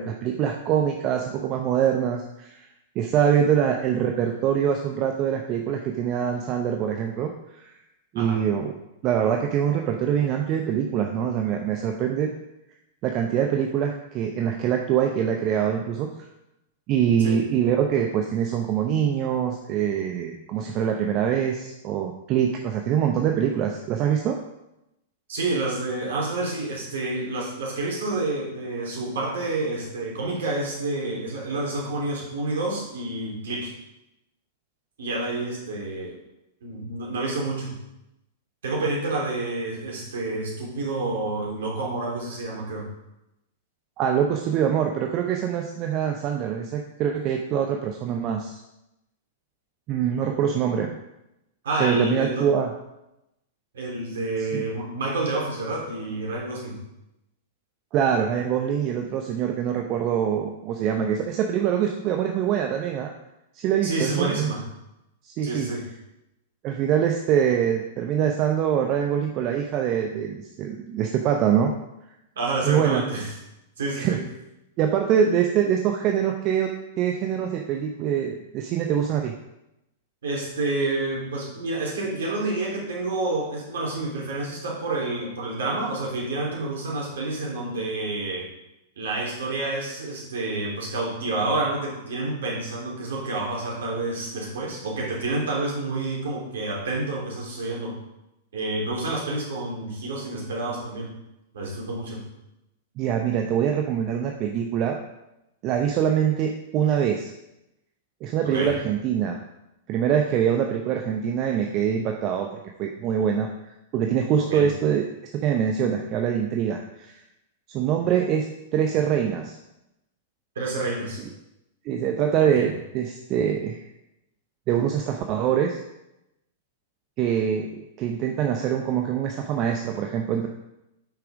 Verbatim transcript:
las películas cómicas, un poco más modernas. Estaba viendo la- el repertorio hace un rato de las películas que tiene Adam Sandler, por ejemplo, y Ajá. uh, la verdad que tiene un repertorio bien amplio de películas, ¿no? O sea, me, me sorprende la cantidad de películas que, en las que él actúa y que él ha creado incluso. Y, Sí. y veo que pues tiene Son como niños, eh, como si fuera la primera vez, o Click, o sea, tiene un montón de películas. ¿Las has visto? Sí, las de Adam Sandler, sí, este, las, las que he visto de, de su parte este, cómica es de es la, es la de Son como niños uno y dos y Click. Y ya de ahí este, no, no he visto mucho. Tengo pendiente la de este estúpido loco amor, algo así se llama, creo. Ah, Loco, Estúpido Amor, pero creo que esa no es, no es de Adam Sandler, esa creo que actúa otra persona más. Mm, no recuerdo su nombre, Ah, pero el, también el, actúa. el Sí. de Michael J. Office, ¿verdad? Y Ryan Gosling. Claro, Ryan Gosling y el otro señor que no recuerdo cómo se llama. Que esa, esa película, Loco y Estúpido Amor, es muy buena también, ¿ah? Sí la he Sí, visto, esa es es muy... es- buenísima. Sí, Sí, sí, sí. sí. Al final este, termina estando Ryan Gosling con la hija de, de- de este, de este pata, ¿no? Ah, Es buena. exactamente. Sí, sí, sí. Y aparte de, este, de estos géneros, ¿qué, qué géneros de, peli- eh, de cine te gustan a ti? Este, pues mira, es que yo no diría que tengo, es, bueno, sí, mi preferencia está por el, por el drama, o sea, definitivamente me gustan las pelis en donde la historia es, este, pues cautivadora, ¿no? Que te tienen pensando qué es lo que va a pasar tal vez después, o que te tienen tal vez muy como que atento a lo que está sucediendo. Eh, me gustan las pelis con giros inesperados también, las disfruto mucho. Ya, mira, te voy a recomendar una película. La vi solamente una vez. Es una película Ok. argentina. Primera vez que veía una película argentina y me quedé impactado porque fue muy buena. Porque tiene Ok. justo esto, de- esto que me mencionas, que habla de intriga. Su nombre es Trece Reinas. Trece reinas. Y se trata Ok. de, este, de unos estafadores que, que intentan hacer un, como que una estafa maestra, por ejemplo.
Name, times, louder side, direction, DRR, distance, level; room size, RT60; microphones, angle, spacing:
voice 1, 0.0-2.7 2.9-7.7 8.1-8.7 9.0-12.3 13.0-16.1 16.9-24.4 44.0-48.6 49.9-50.9 51.8-52.7 54.5-54.7 57.9-63.1 63.5-64.5 65.2-65.7 66.6-71.7 72.6-73.0 74.0-74.2 74.8-79.3 103.0-105.0 105.6-107.3 108.2-109.4 109.9-115.0 115.3-117.2 117.7-119.5 121.8-123.8 124.7-125.8 127.2-130.5, right 8 dB, 35° right, 3 dB, 0.9 m, -24 dB
voice 2, 25.3-33.7 35.0-36.2 36.6-37.8 38.6-42.9 51.6-52.5 53.7-56.8 63.8-64.6 65.4-65.8 72.3-73.3 73.8-74.2 80.2-88.5 89.0-98.0 98.5-101.1 101.5-102.2 108.4-108.7 114.4-114.7 120.5-121.2 122.4-122.7, right 2 dB, 65° right, -2 dB, 3.3 m, -29 dB
9.0 x 5.9 x 4.9 m, 0.88 s
figure-of-eight pair, 100°, 0 cm